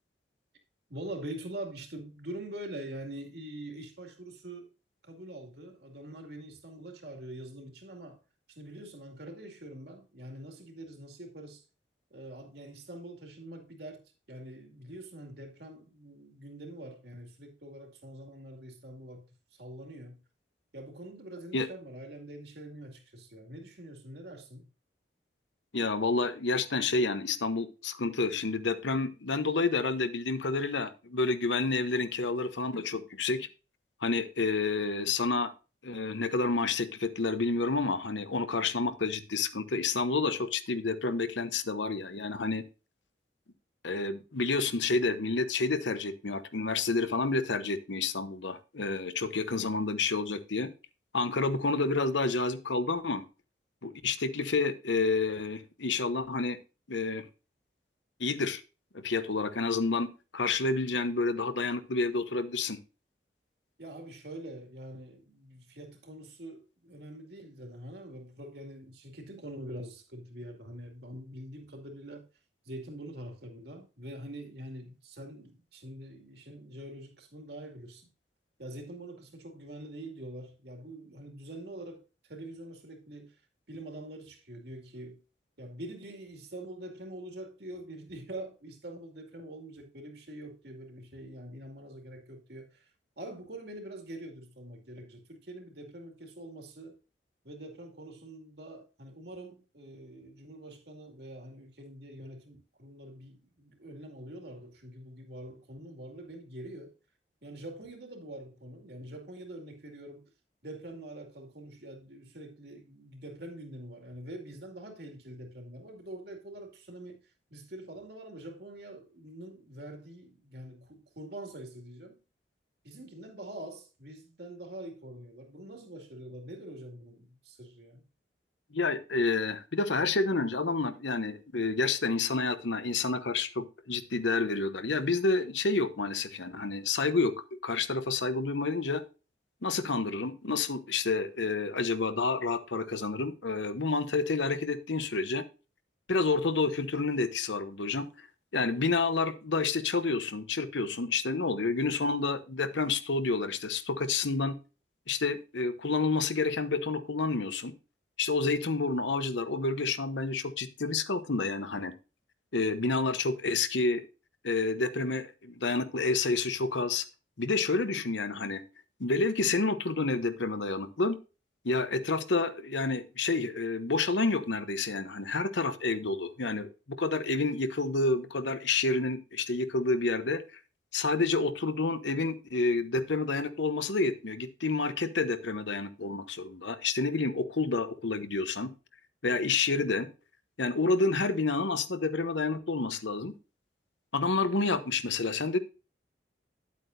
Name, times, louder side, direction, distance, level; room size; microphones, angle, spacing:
voice 1, 0.9-4.7 5.0-8.2 8.5-11.6 12.1-19.3 19.5-20.2 20.7-24.7 63.8-72.3 72.6-78.1 78.6-83.4 83.7-85.2 85.6-92.9 93.2-97.0 97.4-106.9 107.4-110.3 110.6-122.2 122.8-128.0, right 1 dB, 65° right, 2.4 m, -44 dB
voice 2, 25.7-33.5 34.0-35.5 35.8-42.6 43.8-50.7 51.1-53.2 53.8-56.6 56.9-57.3 58.2-58.6 59.0-62.8 128.7-137.3 137.6-139.0 139.6-145.4 146.1-148.1 148.5-154.6 155.1-157.7 158.2-161.9 162.5-164.0 164.4-167.0 167.4-168.6 169.0-171.2 171.6-180.4 180.9-188.7 189.2-190.1 190.6-193.3 194.1-195.6, left 3 dB, 85° left, 0.9 m, -29 dB
10.0 x 8.4 x 2.6 m
head